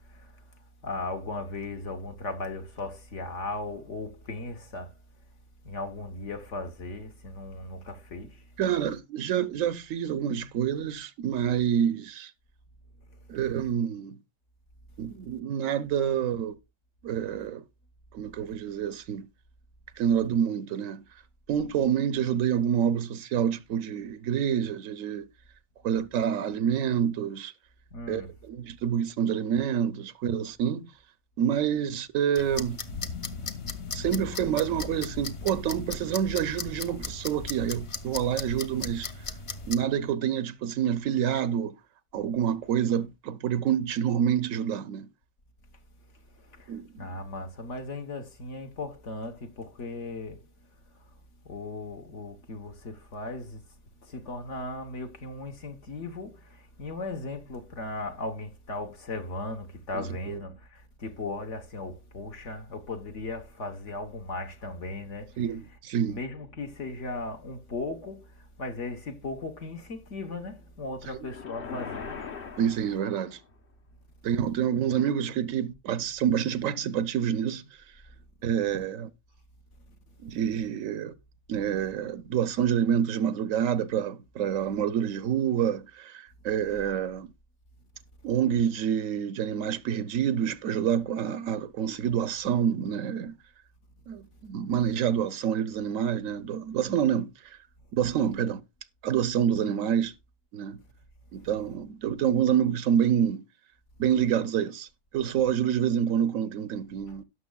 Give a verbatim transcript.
ah, alguma vez algum trabalho social ou pensa em algum dia fazer, se não, nunca fez? Cara, já, já fiz algumas coisas, mas hum, nada, é, como é que eu vou dizer assim, que tem durado muito, né? Pontualmente ajudei em alguma obra social, tipo de igreja, de, de coletar alimentos, Hum, é, distribuição de alimentos, coisas assim, mas é, sempre foi mais uma coisa assim, pô, estamos precisando de ajuda de uma pessoa aqui, aí eu vou lá e ajudo, mas nada que eu tenha, tipo assim, me afiliado a alguma coisa para poder continuamente ajudar, né? ah, massa, mas ainda assim é importante porque o, o que você faz se torna meio que um incentivo e um exemplo para alguém que está observando, que está Com certeza. vendo, tipo, olha assim, oh, poxa, eu poderia fazer algo mais também, né? Sim, sim, Mesmo que seja um pouco, mas é esse pouco que incentiva, né? Uma outra pessoa a fazer. sim, sim, é verdade. Tenho, tenho alguns amigos que, que partic- são bastante participativos nisso, de é, doação de alimentos de madrugada para moradores de rua, é, O N G de, de animais perdidos para ajudar a, a conseguir doação, né, manejar a doação ali dos animais, né, do- doação não, né, doação não, perdão, adoção dos animais, né, então eu tenho alguns amigos que estão bem, bem ligados a isso. Eu só ajudo de vez em quando, quando tem um tempinho.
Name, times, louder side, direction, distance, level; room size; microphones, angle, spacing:
voice 1, 0.8-4.9 5.7-8.3 27.9-28.3 47.0-50.4 51.5-53.6 54.1-56.3 56.8-60.5 61.0-65.3 66.1-68.1 68.6-72.1, left 2 dB, 65° left, 1.4 m, -37 dB
voice 2, 8.6-12.3 13.3-14.2 15.0-16.5 17.0-17.6 18.1-19.3 20.0-21.0 21.5-25.3 25.8-27.5 28.1-30.9 31.4-32.8 33.9-39.1 39.7-41.8 42.1-45.1 46.7-46.9 59.9-60.4 65.4-66.2 72.6-73.4 74.2-77.6 78.4-79.1 80.2-81.1 81.5-87.3 88.2-93.3 94.1-97.6 97.9-98.6 99.0-100.1 100.5-100.8 101.3-103.4 104.0-107.2, right 9 dB, 90° right, 1.1 m, -27 dB
sound 1, 32.4-39.8, left 3 dB, 35° left, 0.6 m, -38 dB
sound 2, 32.9-40.0, left 8 dB, 85° left, 1.1 m, -43 dB
sound 3, 71.2-73.6, left 6 dB, 50° left, 1.1 m, -40 dB
17.0 x 6.3 x 2.3 m
omnidirectional pair, 1.3 m